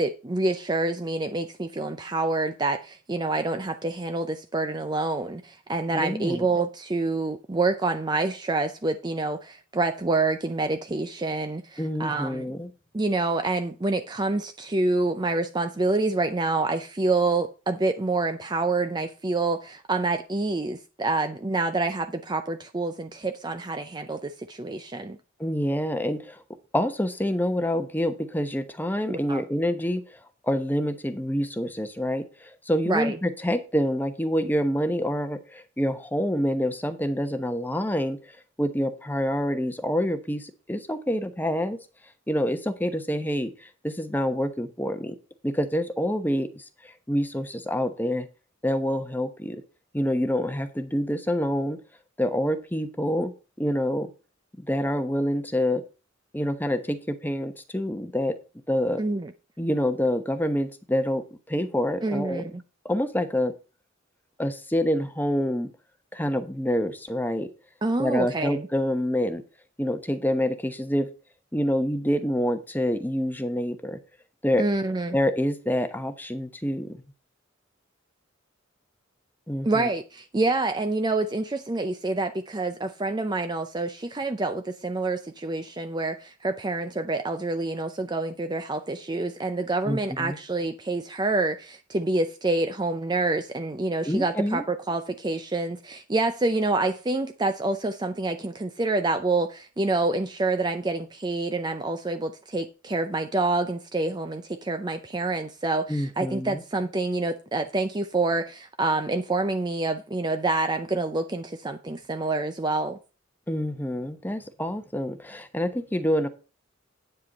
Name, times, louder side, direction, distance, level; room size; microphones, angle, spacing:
voice 1, 0.0-12.5 12.9-25.2 29.1-29.4 32.9-33.2 59.0-59.3 62.0-62.6 67.8-68.7 74.6-75.2 79.6-113.0, right 2 dB, 20° right, 0.5 m, -27 dB
voice 2, 5.9-6.4 11.8-12.7 25.4-26.4 26.7-38.3 38.6-41.8 42.3-45.1 45.4-48.3 48.6-49.6 49.9-51.8 52.2-53.3 53.6-54.1 54.6-55.8 56.3-58.3 58.7-59.0 59.6-62.5 62.9-63.5 64.4-65.7 66.1-67.5 68.0-69.4 69.8-71.1 71.5-74.0 74.4-74.6 75.1-77.0 79.5-79.9 89.9-90.4 94.0-94.6 105.9-106.6 113.5-116.3, equal, 10° left, 0.9 m, -27 dB
9.4 x 7.6 x 4.1 m
head